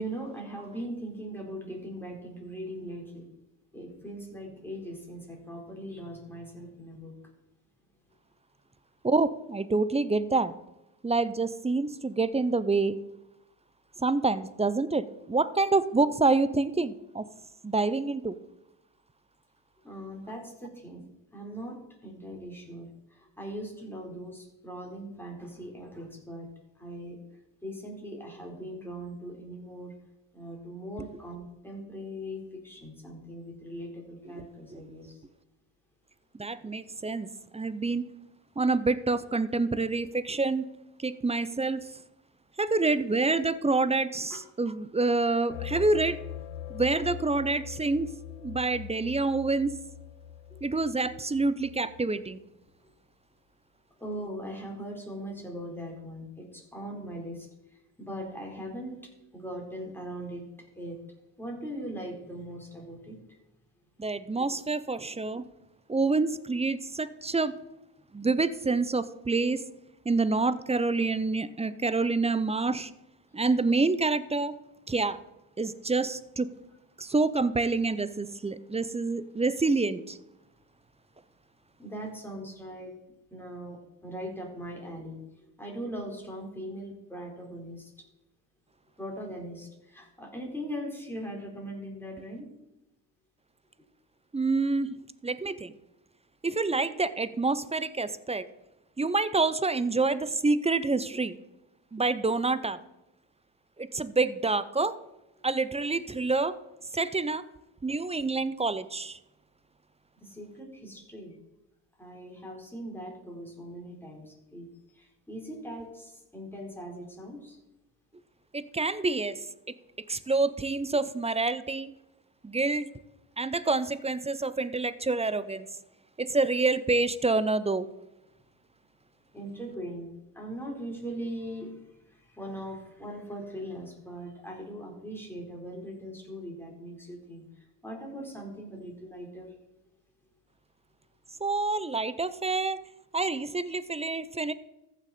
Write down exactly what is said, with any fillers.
You know, I have been thinking about getting back into reading lately. It feels like ages since I properly lost myself in a book. Oh, I totally get that. Life just seems to get in the way sometimes, doesn't it? What kind of books are you thinking of diving into? Uh, that's the thing. I'm not entirely sure. I used to love those sprawling fantasy epics, but I recently I have been drawn to any more uh, to more contemporary fiction, something with relatable characters, I guess. That makes sense. I've been on a bit of contemporary fiction kick myself. Have you read Where the Crawdads? Uh, have you read Where the Crawdad Sings by Delia Owens? It was absolutely captivating. Oh, I have heard so much about that one. It's on my list, but I haven't gotten around it yet. What do you like the most about it? The atmosphere for sure. Owens creates such a vivid sense of place in the North Carolina, uh, Carolina marsh, and the main character, Kya, is just to, so compelling and resist, resist, resilient. That sounds right now right up my alley. I do love strong female protagonist. Protagonist. Uh, anything else you had recommend in that vein? Hmm, let me think. If you like the atmospheric aspect, you might also enjoy The Secret History by Donna Tartt. It's a bit darker, a literary thriller set in a New England college. The Secret History. I have seen that cover so many times. It, is it as intense as it sounds? It can be, yes. It explores themes of morality, guilt, and the consequences of intellectual arrogance. It's a real page turner, though. Intriguing. I'm not usually one of one for thrillers, but I do appreciate a well-written story that makes you think. What about something a little lighter? For lighter fare, I recently fin- fin-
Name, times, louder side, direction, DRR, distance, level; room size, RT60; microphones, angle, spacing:
voice 1, 0.0-3.3 3.7-7.1 19.8-21.0 21.3-26.5 26.8-27.2 27.6-29.9 30.3-35.2 44.3-44.4 50.5-50.6 54.0-57.5 58.0-59.0 59.3-60.4 60.8-61.0 61.4-63.2 81.8-82.9 83.3-88.1 89.0-92.5 105.4-105.5 110.2-111.4 112.0-114.7 114.9-117.6 129.3-130.1 130.3-131.7 132.1-139.5, equal, 5° left, -1 dB, 4.1 m, -40 dB
voice 2, 9.0-10.5 11.0-13.0 14.0-17.2 17.6-18.4 34.2-34.4 34.7-34.8 36.3-37.3 37.5-38.1 38.6-40.7 41.0-41.8 42.6-46.2 46.7-48.1 48.4-49.8 50.6-52.4 64.0-65.4 65.9-67.5 68.1-69.6 70.1-72.9 73.3-74.5 74.9-75.2 75.6-76.5 77.0-80.2 94.3-94.9 95.2-95.7 96.4-98.5 99.0-101.4 101.9-102.8 103.8-105.0 105.4-106.6 106.9-107.4 107.8-109.2 118.5-119.4 120.1-121.9 122.4-122.9 123.4-125.7 126.2-127.9 141.4-142.8 143.1-144.5, right 3 dB, 15° right, 15 dB, 0.6 m, -27 dB
sound 1, 45.5-52.0, left 11 dB, 70° left, 0.8 m, -42 dB
14.5 x 6.3 x 4.3 m, 0.93 s
supercardioid pair, 60°, 45 cm